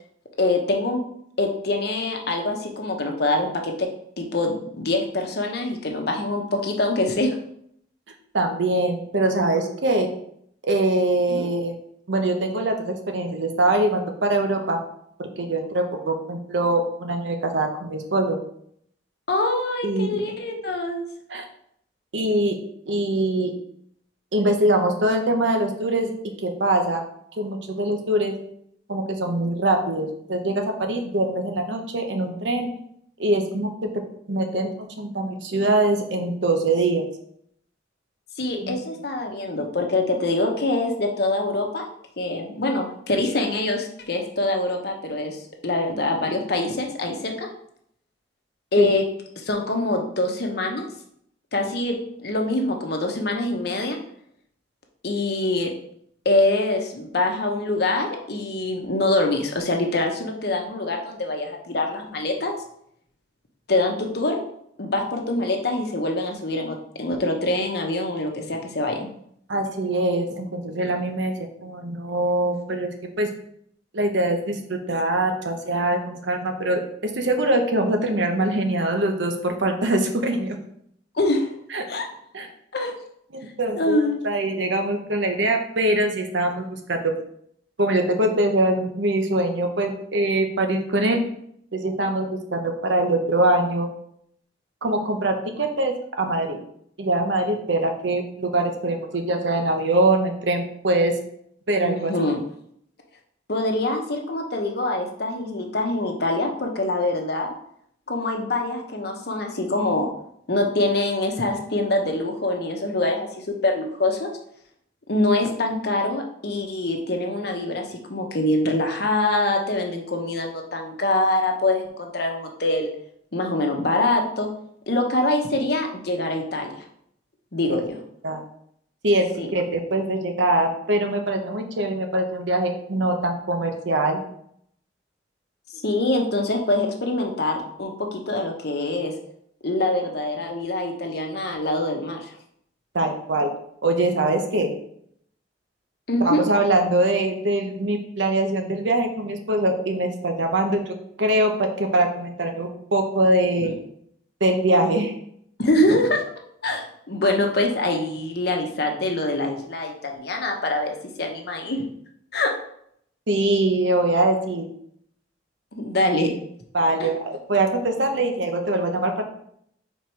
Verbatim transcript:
Eh, tengo un eh, tiene algo así como que nos puede dar un paquete tipo diez personas y que nos bajen un poquito, aunque sea. También, pero sabes que, bueno, yo tengo las dos experiencias. Yo estaba averiguando para Europa porque yo dentro de poco cumplo un año de casada con mi esposo. ¡Ay, qué Y, lindos! y, y investigamos todo el tema de los tours y qué pasa, que muchos de los tours como que son muy rápidos. Entonces llegas a París, duermes en la noche en un tren y es como que te meten ochenta mil ciudades en doce días. Sí, eso estaba viendo, porque el que te digo que es de toda Europa, que, bueno, que dicen ellos que es toda Europa, pero es, la verdad, varios países ahí cerca, Sí. eh, son como dos semanas, casi lo mismo, como dos semanas y media, y es, vas a un lugar y no dormís, o sea, literal solo te dan un lugar donde vayas a tirar las maletas, te dan tu tour, vas por tus maletas y se vuelven a subir en, ot- en otro tren, avión o en lo que sea que se vayan. Así es, entonces él a mí me decía como no, pero es que pues la idea es disfrutar, pasear con calma, pero estoy seguro de que vamos a terminar mal geniados los dos por falta de sueño. Entonces hasta ahí llegamos con la idea, pero sí estábamos buscando, como yo te conté, ese era mi sueño, pues eh, París con él, entonces sí estábamos buscando para el otro año, como comprar tiquetes a Madrid. Y ya a Madrid ver a qué lugares queremos ir, ya sea en avión, en tren, puedes ver algo así. Ujú. Podrías ir, como te digo, a estas islitas en Italia, porque la verdad, como hay varias que no son así como, no tienen esas tiendas de lujo ni esos lugares así súper lujosos, no es tan caro y tienen una vibra así como que bien relajada, te venden comida no tan cara, puedes encontrar un hotel más o menos barato. Lo caro ahí sería llegar a Italia, digo yo. Ya. Sí, el Sí. tiquete pues de llegar, pero me parece muy chévere, me parece un viaje no tan comercial. Sí, entonces puedes experimentar un poquito de lo que es la verdadera vida italiana al lado del mar. Tal cual. Oye, ¿sabes qué? Ujú. Estamos hablando de, de mi planeación del viaje con mi esposo y me está llamando, yo creo pa- que para comentarme un poco de, del viaje. Bueno, pues ahí le avisas de lo de la isla italiana para ver si se anima a ir. Sí, le voy a decir, Dale. vale, voy a contestarle y si algo te vuelvo a llamar para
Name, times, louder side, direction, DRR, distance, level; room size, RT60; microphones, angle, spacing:
voice 1, 0.4-1.0 1.4-3.9 4.2-7.4 11.3-11.5 19.3-21.0 38.4-41.9 42.2-47.5 48.7-49.0 49.4-50.9 51.5-54.0 55.0-55.7 56.2-62.5 63.7-64.5 64.8-69.1 81.1-81.5 81.9-82.0 82.7-82.9 83.7-84.2 101.8-102.4 103.5-107.6 108.1-110.1 110.5-114.3 115.1-122.9 123.3-124.5 124.9-126.7 127.5-128.0 129.4-129.5 135.7-139.1 139.6-142.3 146.1-146.4 155.6-156.2 156.6-161.8 162.3-162.5 165.7-166.3 167.0-167.1, left 2 dB, 60° left, 2 dB, 1.0 m, -24 dB
voice 2, 8.3-10.1 10.7-11.7 12.1-14.8 15.2-18.4 19.8-20.1 21.3-21.4 22.1-22.5 22.9-23.5 24.3-26.1 26.4-27.0 27.4-28.3 28.9-32.7 33.2-33.7 34.3-34.7 35.0-37.0 38.5-38.7 48.8-48.9 69.5-72.9 73.2-73.3 73.9-76.8 77.2-80.6 81.7-81.8 82.3-82.5 83.3-87.1 87.8-91.2 91.7-93.9 94.8-96.6 97.0-101.2 101.7-102.3 128.2-128.4 129.0-134.2 142.9-143.5 143.8-144.7 146.2-153.7 154.4-155.1 163.3-164.6 166.7-169.2, right 1 dB, 85° right, 4 dB, 1.0 m, -23 dB
4.7 x 4.5 x 4.6 m, 0.69 s
head